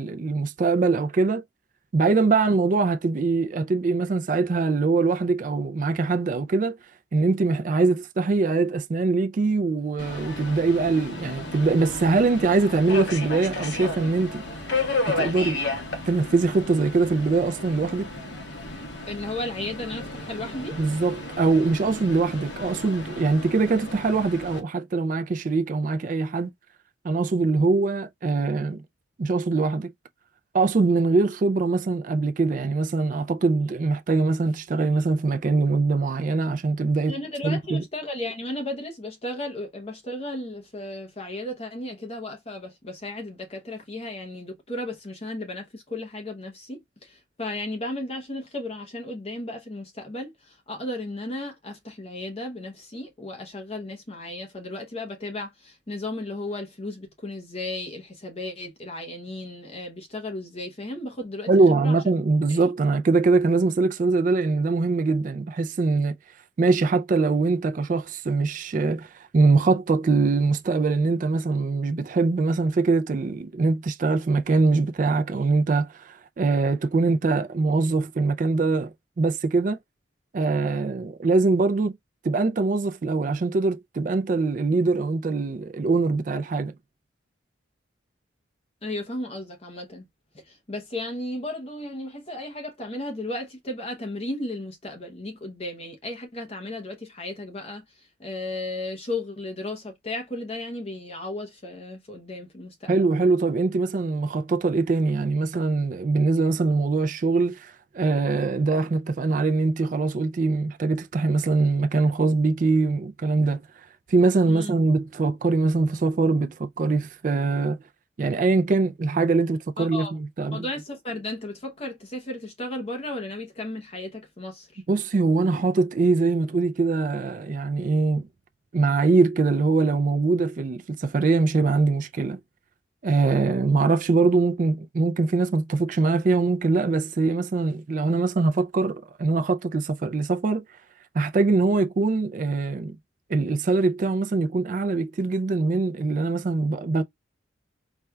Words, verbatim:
المستقبل او كده، بعيدا بقى عن الموضوع، هتبقي هتبقي مثلا ساعتها اللي هو لوحدك او معاكي حد او كده، ان انت مح- عايزه تفتحي عياده اسنان ليكي و- وتبداي بقى ال- يعني تبداي. بس هل انت عايزه تعملي ده في Próxima البدايه، او شايفه estación, ان انت Pedro هتقدري Valdivia. تنفذي خطه زي كده في البدايه اصلا لوحدك؟ اللي هو العيادة انا افتحها لوحدي. بالظبط، او مش اقصد لوحدك، اقصد يعني انت كده كده تفتحها لوحدك، او حتى لو معاكي شريك او معاكي اي حد. انا اقصد اللي هو آه مش اقصد لوحدك، اقصد من غير خبرة مثلا قبل كده. يعني مثلا اعتقد محتاجة مثلا تشتغلي مثلا في مكان لمدة معينة عشان تبدأي انا توصلي دلوقتي كده. بشتغل، يعني وانا بدرس بشتغل بشتغل في في عيادة تانية كده، واقفة بس بساعد الدكاترة فيها، يعني دكتورة بس مش انا اللي بنفذ كل حاجة بنفسي. فيعني بعمل ده عشان الخبرة، عشان قدام بقى في المستقبل اقدر ان انا افتح العيادة بنفسي واشغل ناس معايا. فدلوقتي بقى بتابع نظام اللي هو الفلوس بتكون ازاي، الحسابات، العيانين آه، بيشتغلوا ازاي، فاهم؟ باخد دلوقتي حلو خبرة عامة. عشان بالظبط، أنا كده كده كان لازم أسألك سؤال زي ده، لأن ده مهم جدا. بحس إن ماشي، حتى لو أنت كشخص مش مخطط للمستقبل، إن أنت مثلا مش بتحب مثلا فكرة ال- إن أنت تشتغل في مكان مش بتاعك، أو إن أنت آه تكون أنت موظف في المكان ده بس كده. آه لازم برضو تبقى أنت موظف في الأول، عشان تقدر تبقى أنت الليدر، أو أنت الأونر بتاع الحاجة. ايوه فاهمة قصدك عامة. بس يعني برضو يعني بحس اي حاجة بتعملها دلوقتي بتبقى تمرين للمستقبل ليك قدام. يعني اي حاجة هتعملها دلوقتي في حياتك بقى، آه، شغل، دراسة، بتاع كل ده يعني بيعوض في في قدام في المستقبل. حلو حلو. طيب انت مثلا مخططه لايه تاني؟ يعني مثلا بالنسبه مثلا لموضوع الشغل، آه، ده احنا اتفقنا عليه، ان انت خلاص قلتي محتاجه تفتحي مثلا مكان خاص بيكي والكلام ده. في مثلا امم مثلا بتفكري مثلا في سفر، بتفكري في آه، يعني ايا كان الحاجه اللي انت بتفكري ليها في اه، المستقبل؟ موضوع السفر ده انت بتفكر تسافر تشتغل بره ولا ناوي تكمل حياتك في مصر؟ بصي، هو انا حاطط ايه زي ما تقولي كده، يعني ايه، معايير كده، اللي هو لو موجوده في ال- في السفريه مش هيبقى عندي مشكله. آه معرفش برضو، ممكن ممكن في ناس ما تتفقش معايا فيها وممكن لا. بس هي مثلا لو انا مثلا هفكر ان انا اخطط لسفر لسفر هحتاج ان هو يكون آه ال- السالري بتاعه مثلا يكون اعلى بكتير جدا من اللي انا مثلا ب-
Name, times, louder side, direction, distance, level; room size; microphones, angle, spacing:
voice 1, 0.0-1.4 1.9-6.8 7.1-14.4 15.0-15.6 16.0-18.1 20.8-26.5 27.0-28.8 29.2-29.9 30.5-37.2 37.4-37.8 61.5-66.2 66.6-69.1 69.3-78.9 79.2-79.8 80.3-82.0 82.2-86.7 102.9-113.6 114.1-117.8 118.2-120.7 124.9-128.3 128.7-132.4 133.0-140.6 141.1-143.0 143.3-147.0, right 3 dB, 40° right, 0.3 m, -23 dB
Subway metro underground, 10.0-24.6, left 2 dB, 60° left, 1.1 m, -33 dB
voice 2, 19.1-20.8 37.1-62.0 62.5-62.7 88.8-90.1 90.3-103.0 114.5-114.7 119.8-120.2 120.5-124.8, left 1 dB, 30° left, 0.7 m, -34 dB
4.3 x 2.3 x 2.2 m
head